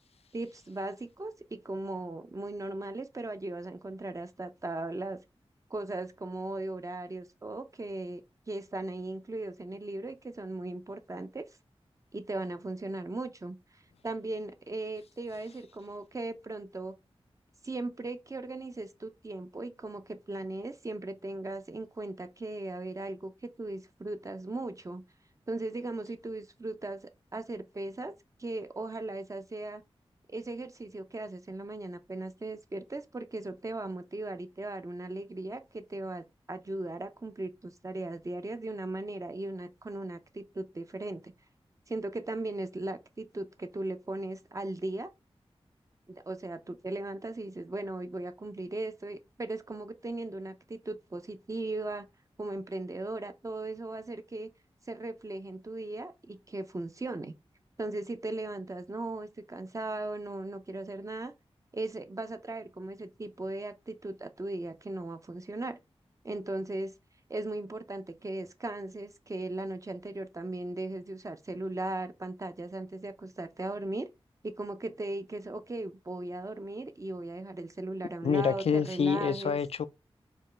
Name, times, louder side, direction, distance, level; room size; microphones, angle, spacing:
voice 1, 0.3-5.2 5.7-8.2 8.5-11.5 12.1-13.6 14.0-17.0 17.6-23.3 23.6-25.0 25.5-28.1 28.4-29.8 30.3-41.3 41.9-45.1 46.1-52.1 52.4-54.5 54.9-57.3 57.8-61.3 61.7-65.8 66.2-66.9 67.3-74.1 74.4-79.6, right 2 dB, 30° right, 0.6 m, -38 dB
voice 2, 78.2-79.9, left 6 dB, 80° left, 0.4 m, -27 dB
4.4 x 2.3 x 3.1 m
cardioid pair, 50°, 10 cm